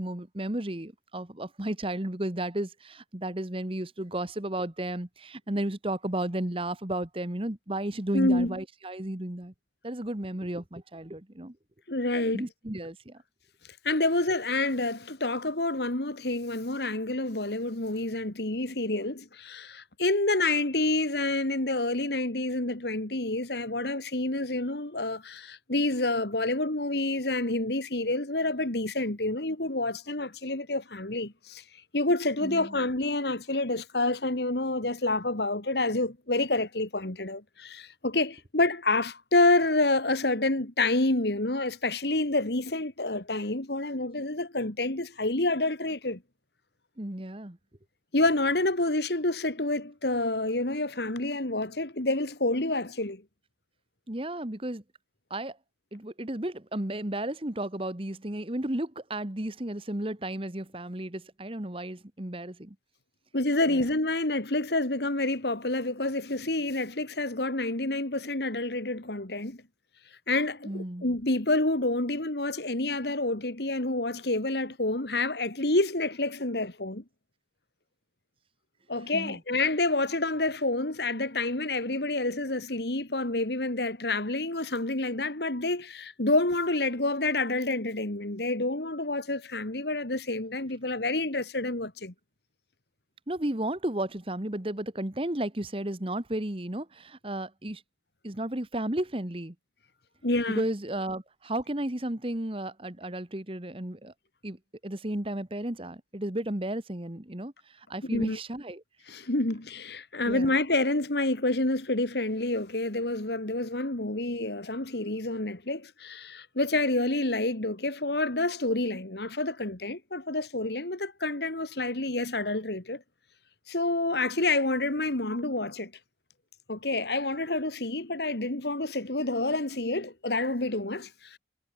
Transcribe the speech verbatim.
mem- memory of, of my childhood, because that is that is when we used to gossip about them, and then we used to talk about them, laugh about them. You know, why is she doing that? Why Mm, is, she, why is he doing that? That is a good memory of my childhood. You know, right. these serials, yeah. And there was a and uh, to talk about one more thing, one more angle of Bollywood movies and T V serials. In the nineties and in the early nineties and the twenties, I, what I've seen is, you know, uh, these uh, Bollywood movies and Hindi serials were a bit decent. You know, you could watch them actually with your family. You could sit with your Mm. family and actually discuss and, you know, just laugh about it, as you very correctly pointed out. Okay, but after uh, a certain time, you know, especially in the recent uh, times, what I've noticed is the content is highly adulterated. Mm, yeah. You are not in a position to sit with, uh, you know, your family and watch it. They will scold you actually. Yeah, because I it w- it is a bit em- embarrassing to talk about these things, and even to look at these things at a similar time as your family. It is, I don't know why it's embarrassing. Which is the Yeah. reason why Netflix has become very popular, because if you see, Netflix has got ninety-nine percent adulterated content. And Mm. people who don't even watch any other O T T and who watch cable at home have at least Netflix in their phone. Okay, Oh. and they watch it on their phones at the time when everybody else is asleep, or maybe when they're traveling or something like that. But they don't want to let go of that adult entertainment. They don't want to watch with family, but at the same time, people are very interested in watching. No, we want to watch with family, but the but the content, like you said, is not very, you know, uh, is is not very family friendly. Yeah, Because uh, how can I see something uh, ad- adulterated and uh, if, at the same time my parents are? It is a bit embarrassing, and you know, I feel very shy. uh, with Yeah. my parents, my equation is pretty friendly. Okay, there was one, there was one movie, uh, some series on Netflix, which I really liked. Okay, for the storyline, not for the content, but for the storyline. But the content was slightly, yes, adulterated. So actually, I wanted my mom to watch it. Okay, I wanted her to see, but I didn't want to sit with her and see it. That would be too much.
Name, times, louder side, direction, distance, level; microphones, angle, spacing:
voice 1, 0.0-9.5 9.8-11.6 12.3-13.2 32.4-32.8 47.0-47.6 54.1-54.8 55.3-55.6 55.9-62.7 63.7-63.8 70.6-71.1 79.1-79.4 93.3-97.8 98.2-99.5 100.5-104.1 104.4-108.8 110.2-110.5, right 1 dB, 30° right, 1.5 m, -33 dB
voice 2, 8.1-8.6 11.9-12.4 13.8-31.6 31.9-46.2 48.1-53.2 63.3-69.6 70.3-77.0 78.9-92.1 100.2-100.6 108.0-108.4 109.1-123.0 123.7-125.9 126.7-131.4, left 2 dB, 65° left, 2.3 m, -28 dB
head